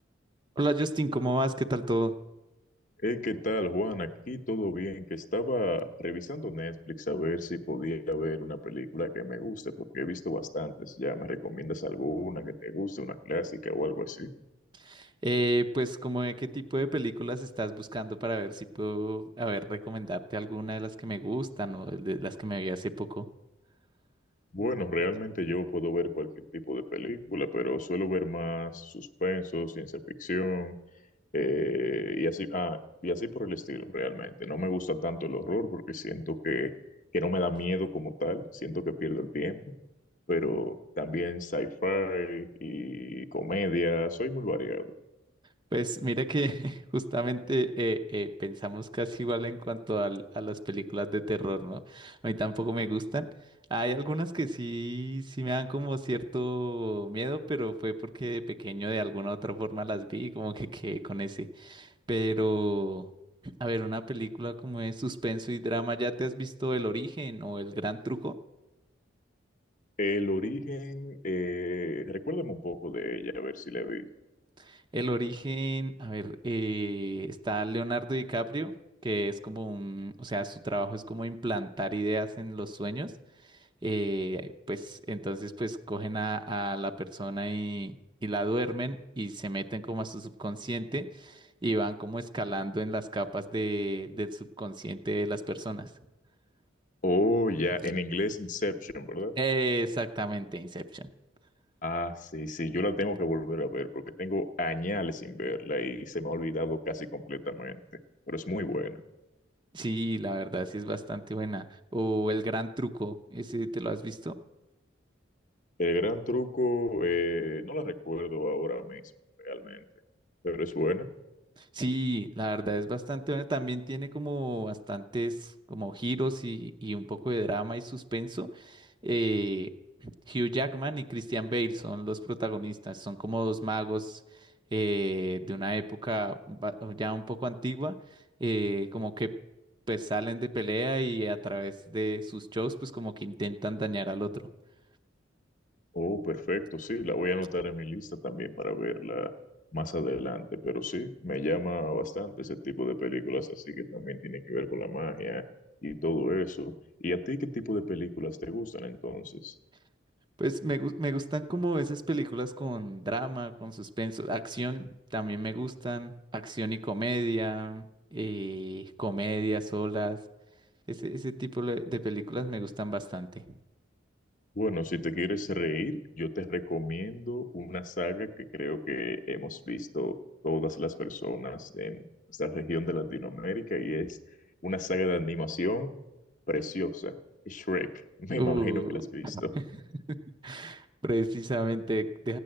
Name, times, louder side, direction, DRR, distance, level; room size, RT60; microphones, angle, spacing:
voice 1, 0.6-2.2 14.7-23.3 45.7-53.4 53.7-63.1 63.4-68.4 74.6-78.7 79.0-83.2 83.4-95.9 97.8-97.9 99.4-101.1 109.7-114.4 121.6-129.7 130.0-139.3 139.9-144.4 160.4-170.2 170.9-173.4 188.3-189.6 189.9-190.2 190.4-192.4, right 1 dB, 25° right, 8 dB, 0.6 m, -32 dB
voice 2, 3.0-14.3 24.5-30.8 31.3-36.7 37.1-39.6 40.3-44.9 70.0-74.1 97.0-99.3 101.8-107.8 108.3-109.0 115.8-119.0 119.4-119.9 120.4-121.1 145.9-149.3 149.7-155.5 155.8-156.7 157.0-159.5 174.5-180.1 180.4-182.0 182.3-184.2 184.6-185.9 186.5-187.2 187.5-189.5, left 1 dB, 40° left, 8 dB, 0.8 m, -32 dB
16.0 x 9.7 x 7.8 m, 1.1 s
head